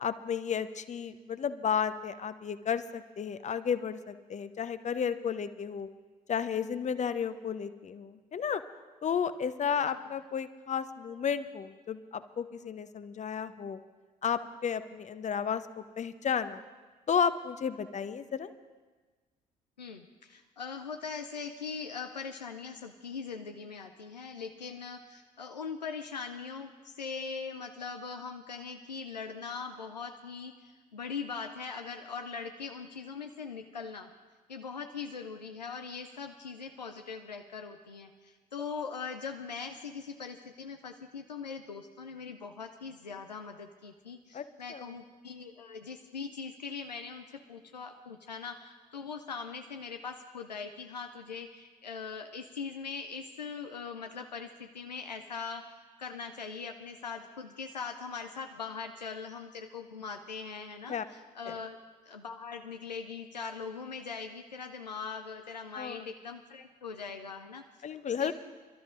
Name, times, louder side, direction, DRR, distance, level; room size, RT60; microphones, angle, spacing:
voice 1, 0.0-5.9 6.3-8.6 9.0-13.8 14.2-16.6 17.1-18.5 44.3-44.4 44.7-44.8 60.9-61.0 61.5-61.6 65.7-66.0 67.8-68.3, left 7 dB, 35° left, 12 dB, 0.7 m, -33 dB
voice 2, 19.8-34.1 34.5-55.6 56.0-61.8 62.1-68.3, left 5 dB, 90° left, 6 dB, 0.5 m, -41 dB
27.0 x 12.5 x 2.5 m, 1.3 s
figure-of-eight pair, 45°, 21 cm